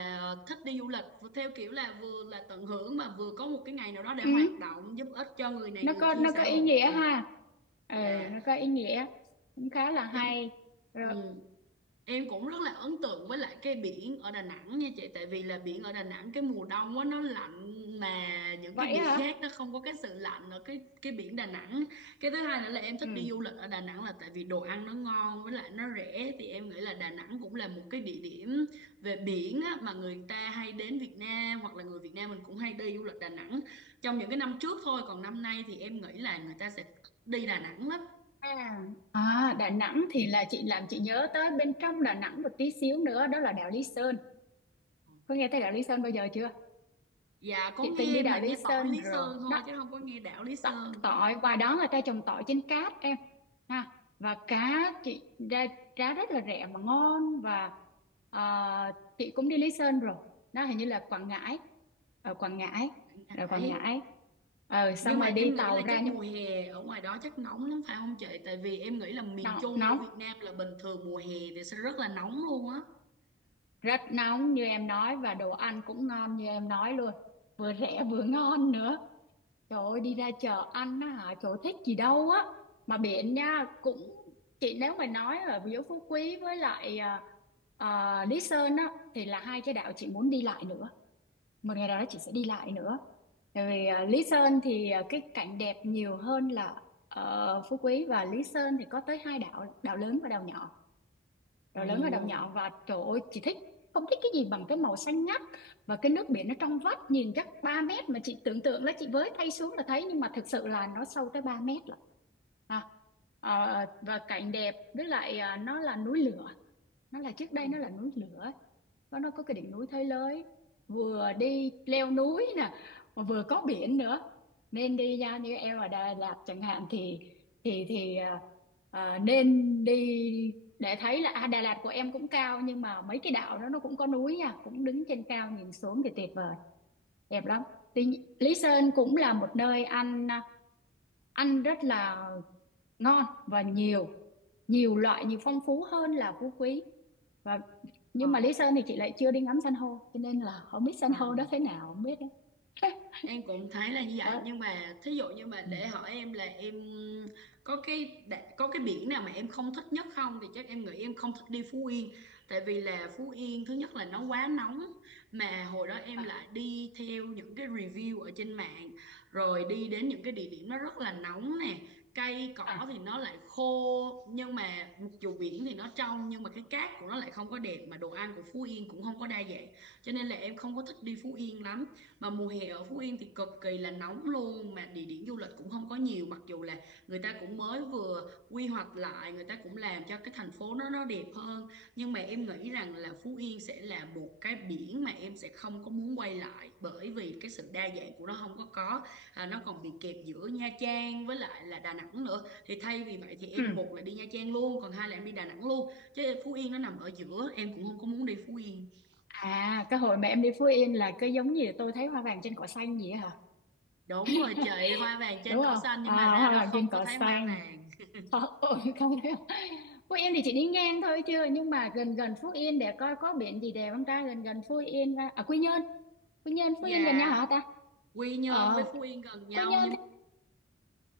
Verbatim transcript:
ờ, thích đi du lịch theo kiểu là vừa là tận hưởng mà vừa có một cái ngày nào đó để hoạt Ừ, động giúp ích cho người này nó người có kia nó có xã ý nghĩa hội. ha. Ừ, nó Dạ, có ý nghĩa, cũng khá là giống hay. Rồi. ừ. Em cũng rất là ấn tượng với lại cái biển ở Đà Nẵng nha chị, tại vì là biển ở Đà Nẵng cái mùa đông á nó lạnh, mà những cái Vậy biển hả? khác nó không có cái sự lạnh ở cái cái biển Đà Nẵng. Cái thứ hai nữa là em thích đi du Ừ. lịch ở Đà Nẵng là tại vì đồ ăn nó ngon với lại nó rẻ, thì em nghĩ là Đà Nẵng cũng là một cái địa điểm về biển á, mà người ta hay đến Việt Nam, hoặc là người Việt Nam mình cũng hay đi du lịch Đà Nẵng trong những cái năm trước thôi, còn năm nay thì em nghĩ là người ta sẽ đi Đà Nẵng lắm. À, à, Đà Nẵng thì là chị làm chị nhớ tới bên trong Đà Nẵng một tí xíu nữa, đó là đảo Lý Sơn. Có nghe tới đảo Lý Sơn bao giờ chưa? Dạ có Chị từng đi nghe, đảo mà Lý nghe tỏi Sơn Lý rồi Sơn thôi đó. chứ không có nghe đảo Lý Tỏi, Sơn. tỏi ngoài đó người ta trồng tỏi trên cát em ha. Và cá chị ra giá rất là rẻ mà ngon. Và à, chị cũng đi Lý Sơn rồi, đó hình như là Quảng Ngãi, ở Quảng Ngãi, ở Quảng Ngãi. Ngãi. Ờ, Nhưng xong mà rồi đi em nghĩ là tàu ra chắc mùa hè ở ngoài đó chắc nóng lắm phải không chị? Tại vì em nghĩ là miền nóng, Trung của nóng Việt Nam là bình thường mùa hè thì sẽ rất là nóng luôn á. rất nóng như em nói, và đồ ăn cũng ngon như em nói luôn, vừa rẻ vừa ngon nữa. Trời ơi, đi ra chợ ăn á hả, chỗ thích gì đâu á. Mà biển nha, cũng chị nếu mà nói ở giữa Phú Quý với lại à, à, Lý Sơn á thì là hai cái đảo chị muốn đi lại nữa, một ngày đó chị sẽ đi lại nữa. Tại vì à, Lý Sơn thì à, cái cảnh đẹp nhiều hơn là ở Phú Quý, và Lý Sơn thì có tới hai đảo, đảo lớn và đảo nhỏ, đảo lớn và đảo nhỏ. Ồ. Và trời ơi, chị thích, không thích cái gì bằng cái màu xanh ngắt, và cái nước biển nó trong vắt, nhìn chắc ba mét mà chị tưởng tượng là chị với tay xuống là thấy, nhưng mà thực sự là nó sâu tới ba mét lận. À, ờ, và cảnh đẹp, với lại à, nó là núi lửa, nó là trước đây nó là núi lửa, và nó có cái đỉnh núi Thới Lới, vừa đi leo núi nè mà vừa có biển nữa. Nên đi nha, như em ở Đà Lạt chẳng hạn thì thì thì à, à, nên đi để thấy là à, Đà Lạt của em cũng cao, nhưng mà mấy cái đảo đó nó cũng có núi nha, cũng đứng trên cao nhìn xuống thì tuyệt vời, đẹp lắm. Tuy nhiên, Lý Sơn cũng là một nơi ăn ăn rất là ngon và nhiều, nhiều loại, nhiều phong phú hơn là Phú Quý. Và Ờ. nhưng mà Lý Sơn thì chị lại chưa đi ngắm san hô, cho nên là không biết san hô đó thế nào, không biết đấy. Em cũng thấy là như vậy, Đó. nhưng mà thí dụ như mà Ừ. để hỏi em là em có cái đã- có cái biển nào mà em không thích nhất không, thì chắc em nghĩ em không thích đi Phú Yên. Tại vì là Phú Yên thứ nhất là nó quá nóng, mà hồi đó em lại đi theo những cái review ở trên mạng, rồi đi đến những cái địa điểm nó rất là nóng nè, cây cỏ À, thì nó lại khô, nhưng mà mặc dù biển thì nó trong nhưng mà cái cát của nó lại không có đẹp, mà đồ ăn của Phú Yên cũng không có đa dạng, cho nên là em không có thích đi Phú Yên lắm. Mà mùa hè ở Phú Yên thì cực kỳ là nóng luôn, mà địa điểm du lịch cũng không có nhiều, mặc dù là người ta cũng mới vừa quy hoạch lại, người ta cũng làm cho cái thành phố nó nó đẹp hơn, nhưng mà em nghĩ rằng là Phú Yên sẽ là một cái biển mà em sẽ không có muốn quay lại, bởi vì cái sự đa dạng của nó không có có à, nó còn bị kẹp giữa Nha Trang với lại là Đà Nẵng nữa, thì thay vì vậy thì ừ. em một là đi Nha Trang luôn, còn hai là em đi Đà Nẵng luôn, chứ Phú Yên nó nằm ở giữa, em cũng không có muốn đi Phú Yên. À, cái hồi mà em đi Phú Yên là cái giống như tôi thấy hoa vàng trên cỏ xanh gì á hả? Đúng rồi chị, hoa vàng trên Đúng cỏ không? xanh nhưng À, mà ra hoa đó vàng trên không có cỏ thấy hoa xanh. vàng. Ờ, ừ, không thấy. Phú Yên thì chị đi ngang thôi chưa, nhưng mà gần gần Phú Yên để coi có biển gì đẹp không ta, gần gần Phú Yên ra à, Quy Nhơn, Quy Nhơn Phú Yên gần nhau Dạ, hả ta? Quy Nhơn với Ờ, Phú Yên gần Quy nhau Nhơn nhưng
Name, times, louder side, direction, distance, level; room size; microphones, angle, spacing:
voice 1, 0.0-7.0 7.9-8.4 10.1-10.4 11.0-11.5 12.1-36.9 37.3-38.1 45.1-45.2 47.4-51.0 63.1-63.8 65.0-72.9 101.7-102.4 117.6-117.8 148.2-148.4 151.1-151.5 153.3-208.9 214.1-218.3 226.8-227.4 228.1-230.0, right 3 dB, 80° right, 1.1 m, -37 dB
voice 2, 5.8-7.2 7.9-9.1 9.6-10.5 10.9-11.2 18.7-19.2 23.0-23.3 38.4-44.2 45.3-46.5 48.0-49.6 50.6-50.7 51.0-53.2 53.7-53.9 54.2-55.7 56.0-57.7 58.3-58.9 59.2-60.2 60.5-61.6 62.2-62.9 63.3-64.0 64.7-66.1 69.4-70.0 73.8-77.1 77.6-79.0 79.7-82.5 82.9-84.2 84.6-87.2 87.8-90.9 91.6-93.0 93.5-96.7 97.1-100.7 101.7-103.6 103.9-111.9 112.7-112.8 113.4-116.5 117.1-118.5 119.1-120.4 120.9-124.2 124.7-127.2 127.6-128.4 128.9-130.5 130.8-136.6 137.3-137.6 137.9-140.4 141.3-142.4 143.0-144.1 144.7-146.8 147.4-147.6 148.1-152.3 152.8-153.3 154.2-154.4 155.7-155.8 166.2-166.3 172.7-172.8 203.6-203.8 209.3-213.3 214.3-215.0 215.5-217.6 218.3-225.8 226.4-227.6 228.5-228.9 229.5-230.0, left 2 dB, 60° left, 1.2 m, -30 dB
26.5 x 18.5 x 8.0 m
head